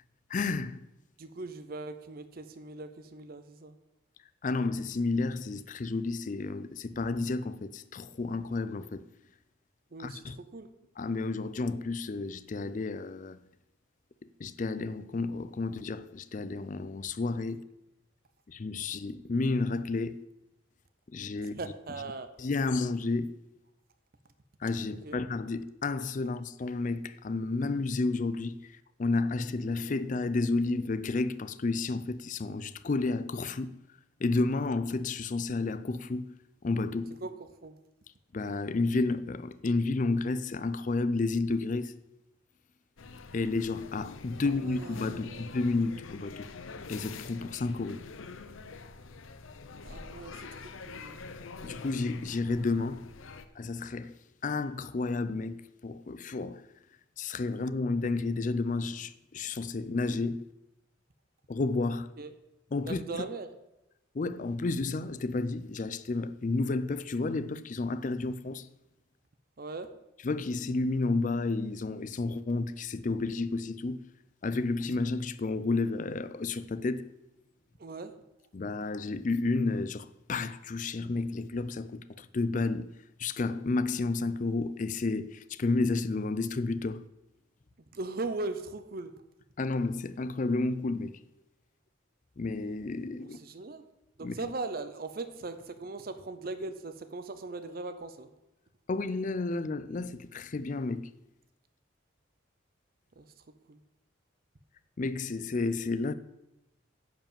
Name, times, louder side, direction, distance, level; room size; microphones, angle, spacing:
voice 1, 0.3-0.8 4.4-9.1 10.0-10.4 11.0-13.4 14.4-17.6 18.5-20.2 21.1-21.6 22.4-23.4 24.6-33.8 34.2-36.4 36.6-37.2 38.3-42.0 43.3-46.5 46.9-48.1 51.6-53.1 53.6-56.7 57.2-60.5 61.5-62.1 62.7-63.2 64.1-68.7 70.2-74.1 74.4-77.1 78.5-87.1 89.6-91.2 92.4-93.4 94.2-94.3 98.9-101.1 105.0-106.1, left 3 dB, 40° left, 0.4 m, -31 dB
voice 2, 1.2-3.8 9.9-10.7 21.4-22.3 25.0-25.2 37.2-37.8 44.5-45.5 49.8-51.2 62.2-62.3 62.8-63.5 69.6-69.9 77.8-78.1 87.9-89.1 93.3-93.9 94.2-98.3 103.2-103.3 103.7-103.8, right 3 dB, 50° right, 0.6 m, -39 dB
sound 1, 43.0-53.5, left 4 dB, 80° left, 0.7 m, -46 dB
10.5 x 4.9 x 7.4 m
head